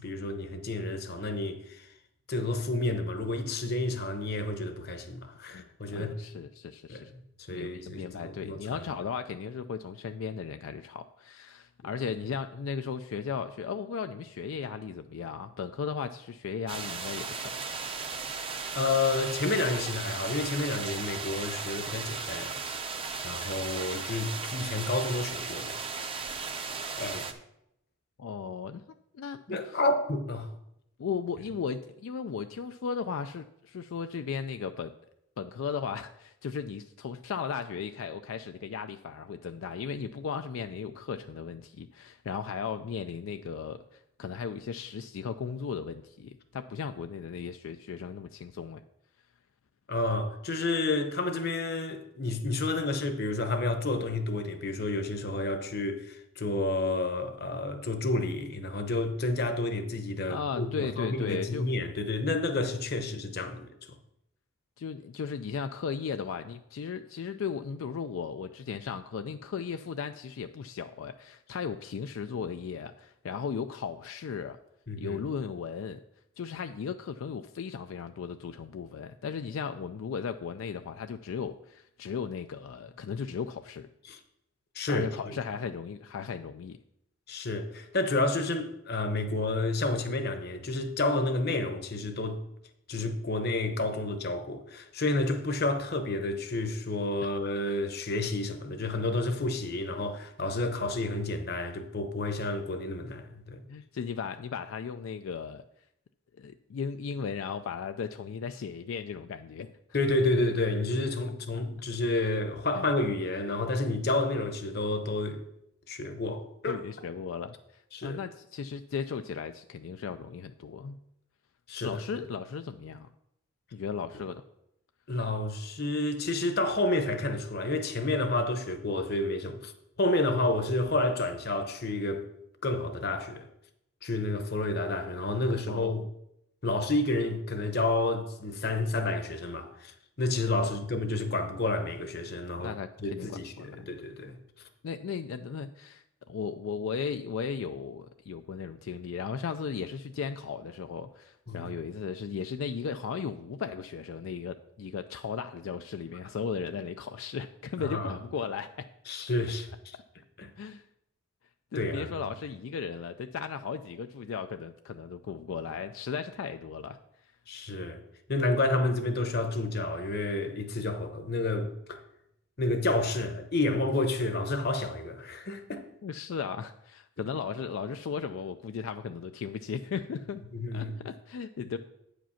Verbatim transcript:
比如说你很近人的吵，那你这个都负面的嘛。如果一时间一长，你也会觉得不开心嘛。我觉得、嗯、是是是是，所以明白。对，你要吵的话，肯定是会从身边的人开始吵。而且你像那个时候学校学，哦，我不知道你们学业压力怎么样啊？本科的话，其实学业压力应该也不小。呃，前面两年其实还好，因为前面两年美国学的比较简单，然后就以前高中都学过。哦，那那那我我因为我因为我听说的话是是说这边那个本本科的话，就是你从上了大学一开我开始那个压力反而会增大，因为你不光是面临有课程的问题，然后还要面临那个可能还有一些实习和工作的问题，它不像国内的那些学学生那么轻松哎。呃，就是他们这边，你你说的那个是，比如说他们要做的东西多一点，比如说有些时候要去做呃做助理，然后就增加多一点自己的啊，对对对，经验，对对，那那个是确实是这样的，没错。就就是你像课业的话，你其实其实对我，你比如说我我之前上课，那课业负担其实也不小哎，他有平时作业，然后有考试，有论文。就是它一个课程有非常非常多的组成部分，但是你像我们如果在国内的话，它就只有只有那个可能就只有考试，是考试还很容易，还很容易。是，但主要就是呃，美国像我前面两年就是教的那个内容，其实都就是国内高中都教过，所以呢就不需要特别的去说、呃、学习什么的，就很多都是复习，然后老师的考试也很简单，就不不会像国内那么难。对，就你把你把它用那个。英英文，然后把它再重新再写一遍，这种感觉。对对对对对，你就是从从就是换换个语言，然后但是你教的内容其实都都学过，都已经学过了。是、啊，那其实接受起来肯定是要容易很多。是，老师老师怎么样？你觉得老师的？老师其实到后面才看得出来，因为前面的话都学过，所以没什么。后面的话，我是后来转校去一个更好的大学，去那个佛罗里达大学，然后那个时候。老师一个人可能教三三百个学生吧，那其实老师根本就是管不过来每个学生，然后就自己学。对对对，那那那那，我我我也我也有有过那种经历，然后上次也是去监考的时候，然后有一次是也是那一个好像有五百个学生，那一个一个超大的教室里面，所有的人在那里考试，根本就管不过来。啊、是是。对，别说老师一个人了，再加上好几个助教，可能可能都顾不过来，实在是太多了。是，那难怪他们这边都需要助教，因为一次就好那个那个教室一眼望过去，老师好小一个。是啊，可能老师老师说什么，我估计他们可能都听不清。嗯、都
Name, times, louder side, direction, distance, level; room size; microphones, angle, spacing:
voice 1, 0.0-1.9 2.3-6.2 6.9-8.9 18.3-18.4 18.7-22.5 23.2-25.8 27.0-27.3 29.5-30.5 49.9-63.7 74.9-75.2 84.1-84.2 84.7-85.1 87.3-92.4 92.9-103.6 109.9-115.4 115.9-116.8 117.9-118.2 121.7-122.0 125.1-129.7 130.0-132.2 132.6-133.5 134.0-136.0 136.6-144.4 151.5-151.7 157.8-158.2 159.1-159.9 160.4-160.5 161.8-162.1 167.5-168.0 168.3-172.0 172.6-175.8 180.5-180.9, left 2 dB, 50° left, 0.9 m, -30 dB
voice 2, 5.5-7.1 7.5-17.6 28.2-28.8 29.1-29.8 31.0-34.9 35.4-48.8 60.3-61.7 64.8-74.6 75.0-76.0 76.4-83.9 84.9-86.8 103.7-105.6 106.4-109.8 112.8-112.9 116.7-121.0 121.8-123.1 123.7-124.4 135.7-136.1 140.6-140.7 142.6-143.9 144.8-146.0 146.3-158.9 160.6-160.8 161.7-167.0 176.0-180.4 180.7-181.8, left 6 dB, 80° left, 0.4 m, -36 dB
sound 1, 16.7-27.3, right 4 dB, 25° right, 0.6 m, -36 dB
9.0 x 5.1 x 5.7 m
head